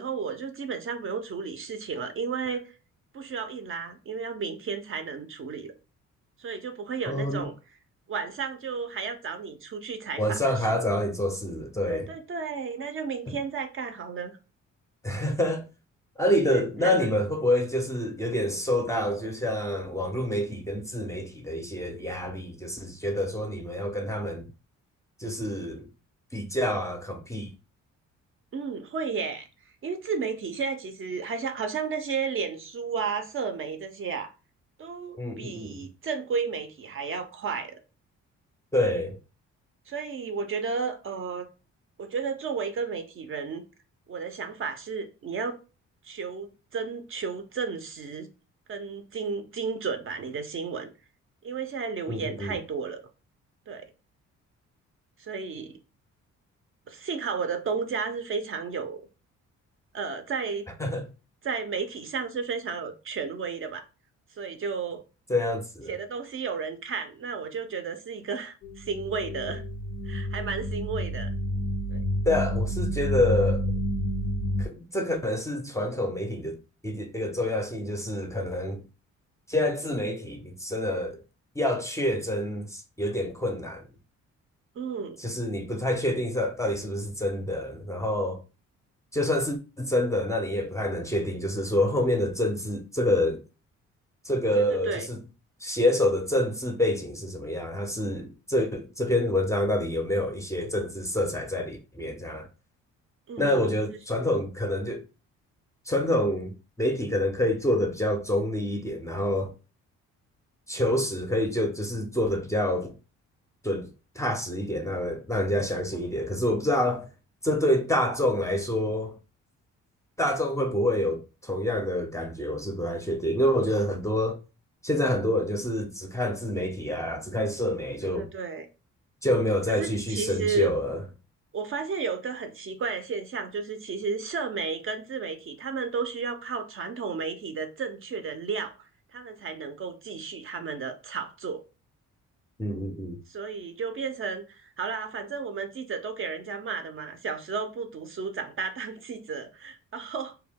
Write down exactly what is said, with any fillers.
然后我就基本上不用处理事情了，因为不需要硬拉，因为要明天才能处理了，所以就不会有那种晚上就还要找你出去采访，晚上还要找你做事，对对对，那就明天再干好了。啊，你的那你们会不会就是有点受到就像网络媒体跟自媒体的一些压力，就是觉得说你们要跟他们就是比较啊 compete？ 嗯，会耶，因为自媒体现在其实好像好像那些脸书啊、社媒这些啊，都比正规媒体还要快了。对，所以我觉得呃，我觉得作为一个媒体人，我的想法是你要求真、求证实跟精精准吧，你的新闻，因为现在留言太多了，对，所以幸好我的东家是非常有，呃，在在媒体上是非常有权威的吧，所以就这样子写的东西有人看，那我就觉得是一个欣慰的，还蛮欣慰的。对，对啊，我是觉得。这可能是传统媒体的一一个重要性，就是可能现在自媒体你真的要确真有点困难，嗯，就是你不太确定是到底是不是真的，然后就算是真的，那你也不太能确定，就是说后面的政治这个这个就是写手的政治背景是什么样，他是这这篇文章到底有没有一些政治色彩在里面这样。那我觉得传统可能就传统媒体可能可以做的比较中立一点，然后求实可以就就是做的比较准踏实一点，让让人家相信一点。可是我不知道这对大众来说，大众会不会有同样的感觉，我是不太确定。因为我觉得很多现在很多人就是只看自媒体啊，只看社媒就对，就没有再继续深究了。我发现有个很奇怪的现象，就是其实社媒跟自媒体，他们都需要靠传统媒体的正确的料，他们才能够继续他们的炒作。嗯嗯嗯。所以就变成好啦，反正我们记者都给人家骂的嘛，小时候不读书，长大当记者，然后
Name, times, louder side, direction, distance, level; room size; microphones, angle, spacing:
voice 1, 0.0-2.6 3.1-5.7 6.4-7.5 8.1-10.8 11.9-14.4 16.5-17.0 28.5-29.5 29.8-34.3 34.8-37.8 39.9-41.5 42.0-43.6 44.1-45.6 46.0-48.3 48.7-50.9 51.4-53.0 53.7-53.9 55.2-55.8 56.9-59.0 59.9-60.7 61.4-63.8 64.3-65.0 65.9-69.6 70.1-71.3 71.9-72.0 84.8-85.2 94.6-95.1 103.3-103.7 128.1-128.7 129.7-130.7 131.5-138.7 139.1-141.6 143.3-150.3, right 5 dB, 45° right, 0.5 m, -33 dB
voice 2, 7.0-7.5 10.2-12.1 13.3-13.4 15.0-15.7 16.2-24.5 25.2-25.9 26.3-27.5 35.2-35.9 38.7-39.2 52.1-52.6 60.8-61.1 65.3-66.0 72.3-73.7 74.6-76.6 76.8-78.8 79.5-81.2 81.6-83.9 85.2-88.4 89.1-93.4 94.2-95.2 95.6-102.5 103.4-105.0 105.9-109.5 110.7-112.9 113.6-113.9 114.2-117.1 117.4-119.2 120.2-124.4 124.8-128.3 129.2-131.0 142.6-143.2, left 1 dB, 10° left, 0.5 m, -27 dB
sound 1, 68.6-74.7, equal, 80° left, 0.5 m, -29 dB
2.2 x 2.1 x 3.4 m
cardioid pair, 90°, 30 cm